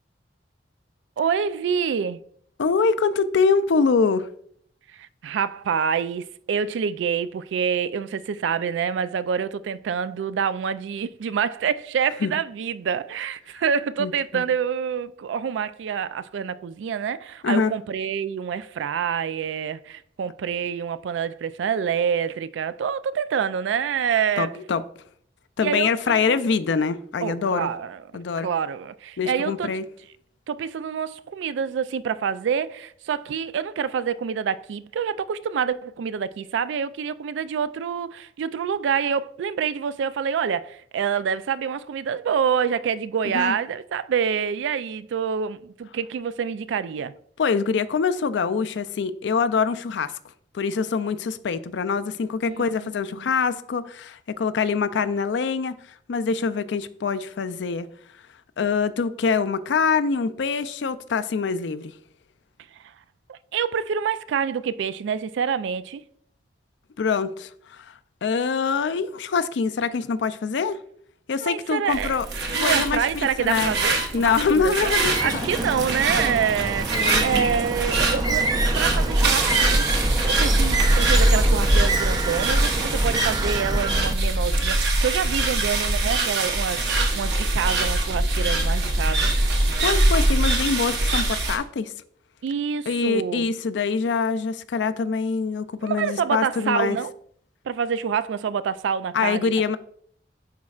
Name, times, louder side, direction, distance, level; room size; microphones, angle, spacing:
voice 1, 1.2-2.2 5.0-24.5 25.6-26.4 27.2-28.0 28.4-29.7 30.5-47.1 52.4-52.9 53.2-53.3 63.3-66.0 71.4-72.2 72.5-89.3 92.4-93.5 95.8-97.1 97.7-99.8, right 7 dB, 80° right, 0.3 m, -27 dB
voice 2, 2.6-4.3 12.2-12.3 14.0-14.4 17.4-17.7 24.4-24.8 25.6-27.7 28.1-28.5 29.2-29.8 43.3-43.5 47.4-50.1 50.5-55.8 56.1-57.9 58.6-61.9 67.0-67.9 68.2-70.8 71.3-72.3 72.6-73.7 74.1-75.5 76.9-77.3 89.8-91.9 92.9-97.0 99.1-99.8, left 5 dB, 75° left, 0.4 m, -24 dB
sound 1, 71.9-91.6, right 2 dB, 65° right, 0.9 m, -23 dB
Bird, 75.0-84.1, right 3 dB, 20° right, 0.5 m, -28 dB
10.5 x 4.2 x 2.4 m
head